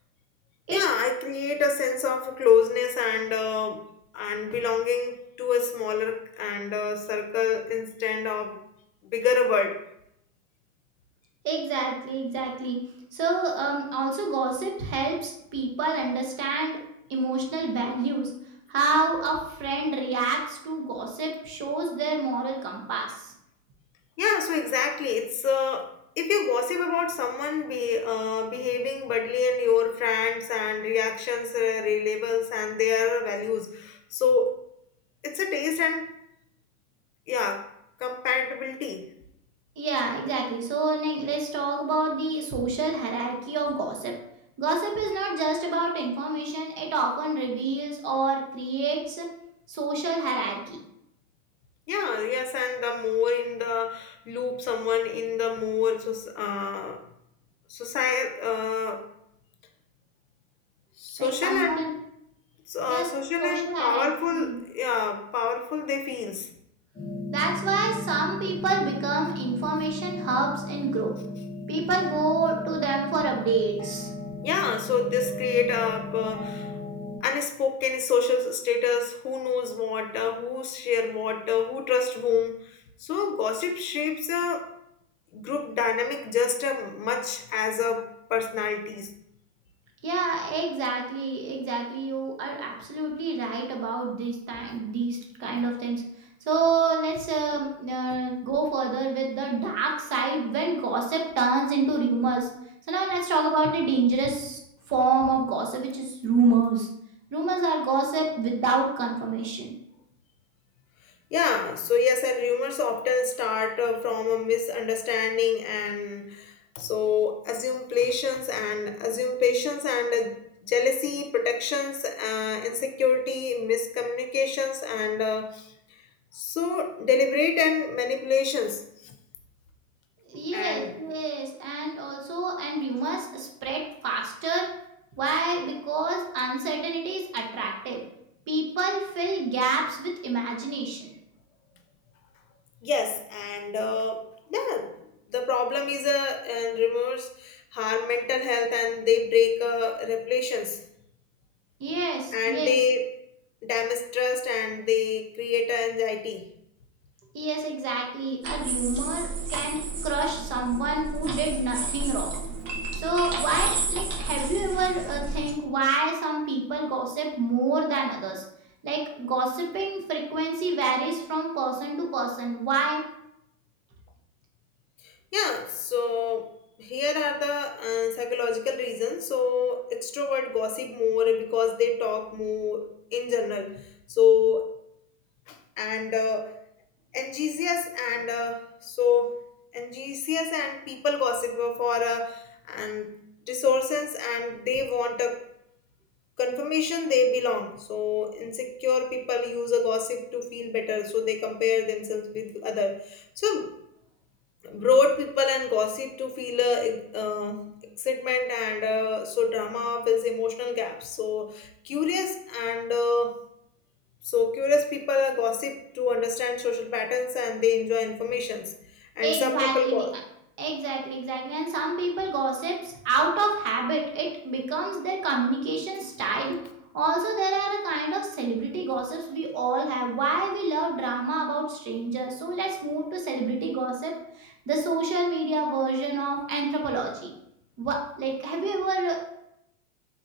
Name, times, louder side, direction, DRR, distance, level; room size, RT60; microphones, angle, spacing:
voice 1, 0.7-3.8 4.1-8.6 9.0-9.8 24.2-25.9 26.2-34.5 35.2-36.1 37.3-37.6 38.0-39.0 51.9-57.0 57.7-59.0 61.0-61.8 62.7-66.5 74.4-76.7 77.2-84.7 85.3-89.1 111.3-120.3 120.7-125.7 126.3-129.1 130.5-130.9 142.8-144.2 144.5-144.9 145.3-150.8 152.3-153.1 153.6-156.4 175.3-176.5 176.8-183.7 184.1-184.6 185.5-186.5 187.1-189.4 189.7-193.1 193.5-195.4 196.4-203.7 204.6-207.7 208.0-213.4 214.2-218.7 219.0-220.1, left 6 dB, 80° left, 6 dB, 0.7 m, -26 dB
voice 2, 11.4-12.8 13.1-16.8 17.1-18.3 18.7-23.3 39.8-44.1 44.6-49.3 49.7-50.8 61.2-61.9 62.9-63.1 63.4-64.6 67.3-71.1 71.7-74.1 90.0-96.0 96.5-102.5 102.9-104.6 104.9-106.9 107.3-109.7 130.3-134.7 135.2-138.0 138.5-141.2 151.8-152.8 157.3-162.3 162.9-168.4 168.8-173.0 219.2-220.1 220.6-226.6 226.9-237.3 237.8-239.2, right 3 dB, 30° right, 1 dB, 0.7 m, -27 dB
sound 1, 66.9-77.2, left 2 dB, 10° left, 0.8 m, -35 dB
sound 2, 158.4-165.5, right 3 dB, 65° right, 1.0 m, -31 dB
3.6 x 2.6 x 2.5 m, 0.77 s
hypercardioid pair, 135°, 40 cm